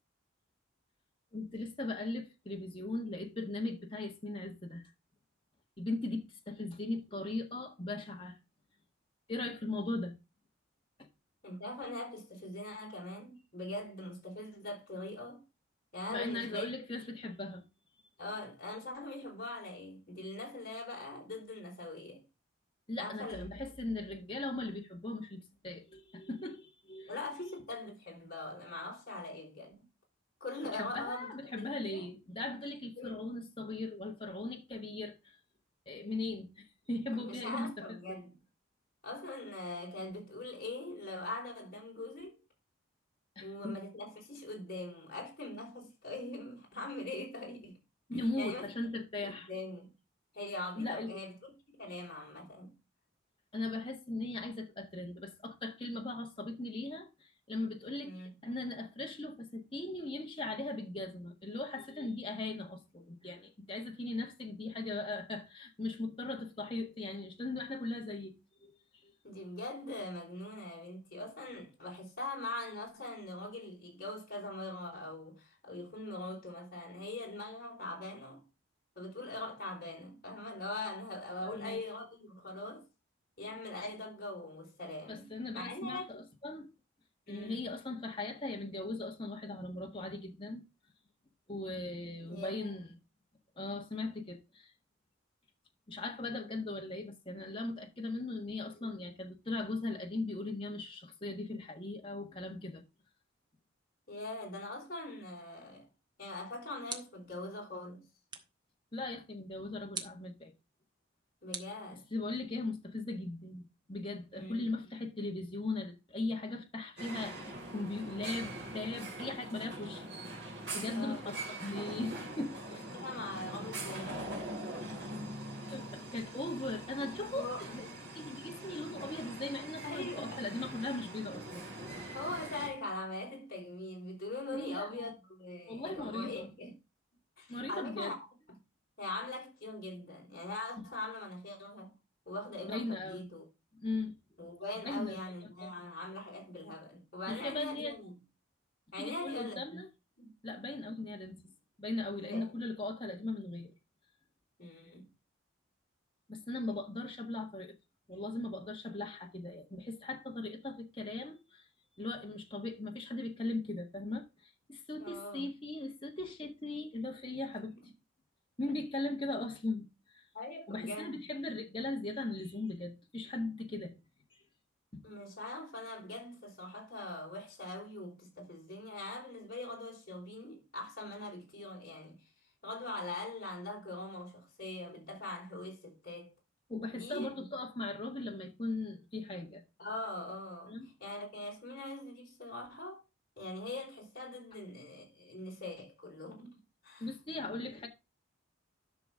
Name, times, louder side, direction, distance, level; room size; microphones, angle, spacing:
voice 1, 1.3-4.8 5.8-8.4 9.3-10.1 16.1-17.6 22.9-27.1 27.4-27.6 30.7-35.4 35.9-38.2 43.3-43.8 48.1-49.5 50.8-51.2 53.5-68.4 68.6-68.7 69.0-69.1 81.4-81.8 85.1-86.7 87.3-90.6 91.5-92.9 93.6-94.7 95.9-102.8 108.9-110.5 112.1-113.6 113.9-120.1 120.7-122.9 125.6-127.9 128.1-131.6 134.5-135.1 135.7-136.5 137.5-138.1 140.8-140.9 142.7-143.3 143.8-144.2 144.8-145.2 145.6-145.7 147.3-147.9 149.0-149.9 150.4-151.4 151.8-153.7 156.3-157.7 158.1-161.6 162.0-164.3 164.7-167.7 168.6-169.9 170.1-170.2 170.7-174.0 174.9-175.0 186.7-189.6 190.7-190.9 197.0-197.9, left 2 dB, 25° left, 1.5 m, -39 dB
voice 2, 11.4-15.4 15.9-16.8 18.2-22.2 23.0-23.5 27.1-29.9 30.4-32.1 33.0-33.2 37.1-38.4 39.0-42.4 43.4-47.8 48.1-48.8 49.2-49.9 50.3-51.4 51.7-52.8 58.0-58.4 69.2-78.5 79.0-82.8 83.4-85.3 85.5-86.2 87.3-87.7 92.3-92.8 104.1-105.9 106.2-108.1 111.4-112.1 114.3-114.6 120.9-121.2 122.7-124.3 124.6-124.7 127.3-127.8 129.8-130.5 131.2-131.3 131.6-136.7 137.4-138.2 139.0-141.9 142.3-143.4 144.4-148.2 148.9-149.8 150.2-150.6 152.2-152.5 154.6-155.1 165.0-165.5 167.8-167.9 170.3-171.2 175.0-182.2 182.6-186.3 186.9-187.5 189.8-193.0 193.4-197.1, left 2 dB, 45° left, 4.4 m, -42 dB
sound 1, 106.2-107.4 108.3-108.7 109.9-110.3 111.5-112.4, right 3 dB, 20° right, 1.2 m, -45 dB
sound 2, 117.0-132.7, right 1 dB, 55° right, 3.4 m, -43 dB
11.0 x 6.1 x 3.7 m
head